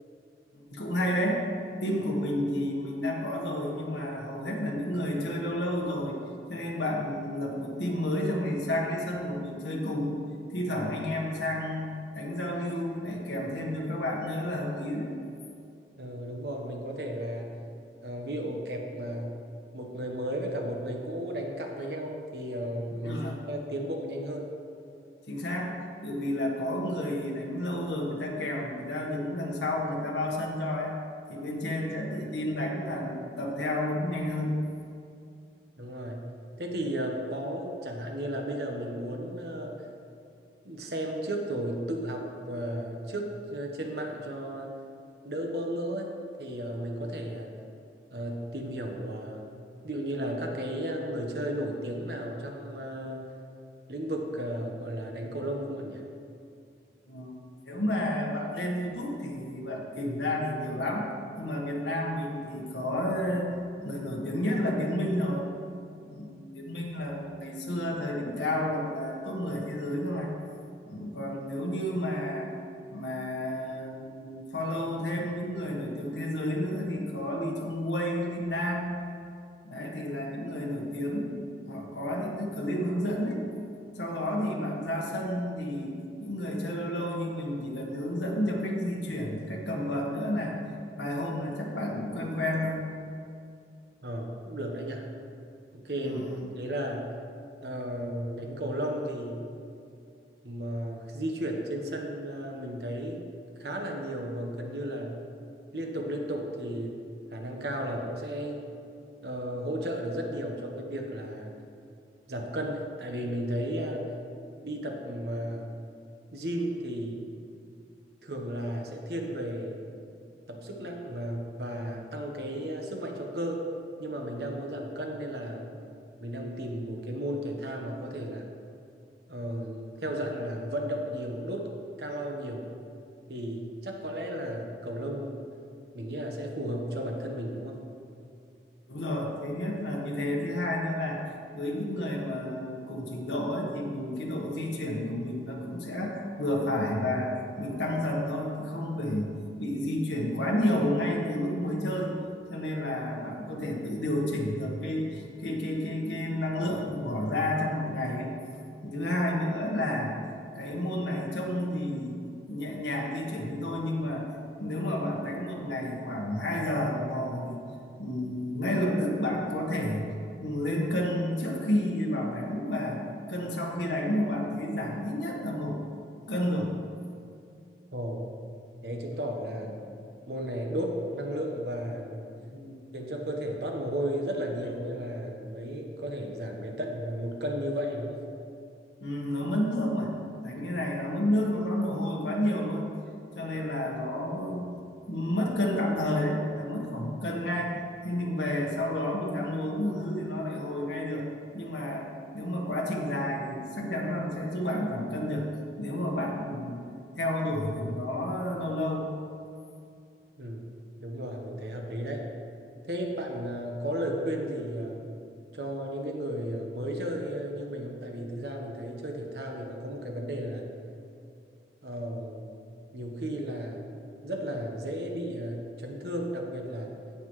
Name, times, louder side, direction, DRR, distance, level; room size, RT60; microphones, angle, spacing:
voice 1, 0.5-1.4 1.8-6.2 6.5-10.1 10.5-15.1 23.0-23.4 25.3-25.7 26.0-30.9 31.3-34.6 57.1-57.4 57.7-61.1 61.4-63.5 63.8-65.5 66.0-70.3 70.8-72.5 72.9-78.9 79.6-81.4 81.7-83.4 83.9-90.5 91.0-92.8 96.0-96.5 138.9-141.2 141.5-149.3 149.6-152.1 152.5-158.3 158.8-160.2 160.5-162.2 162.5-164.3 164.6-167.6 168.0-170.1 170.4-173.0 173.3-175.8 176.3-176.7 182.5-182.8 189.0-192.9 193.3-194.7 195.1-197.7 198.0-201.2 201.5-202.1 202.3-205.5 205.8-206.8 207.2-209.1, left 1 dB, 90° left, -1 dB, 1.5 m, -31 dB
voice 2, 16.0-17.6 18.0-19.3 19.7-23.2 23.5-24.5 35.8-36.2 36.6-39.7 40.6-44.7 45.2-46.1 46.4-47.5 48.1-49.5 49.8-53.2 53.9-56.0 94.0-95.1 95.8-96.3 96.6-97.1 97.6-99.5 100.4-103.2 103.6-105.2 105.7-107.0 107.3-108.7 109.2-111.5 112.3-114.1 114.6-115.7 116.3-117.3 118.2-119.8 120.5-123.6 124.0-125.7 126.2-128.5 129.3-131.7 132.0-132.7 133.3-135.4 135.9-137.8 177.9-178.3 178.8-179.8 180.3-182.3 182.9-188.2 190.5-190.7 210.4-210.7 211.0-212.3 212.9-215.0 215.5-220.6 221.8-222.6 222.9-223.9 224.2-226.9, equal, 65° right, 2 dB, 1.2 m, -34 dB
17.0 x 5.9 x 3.2 m, 2.5 s
head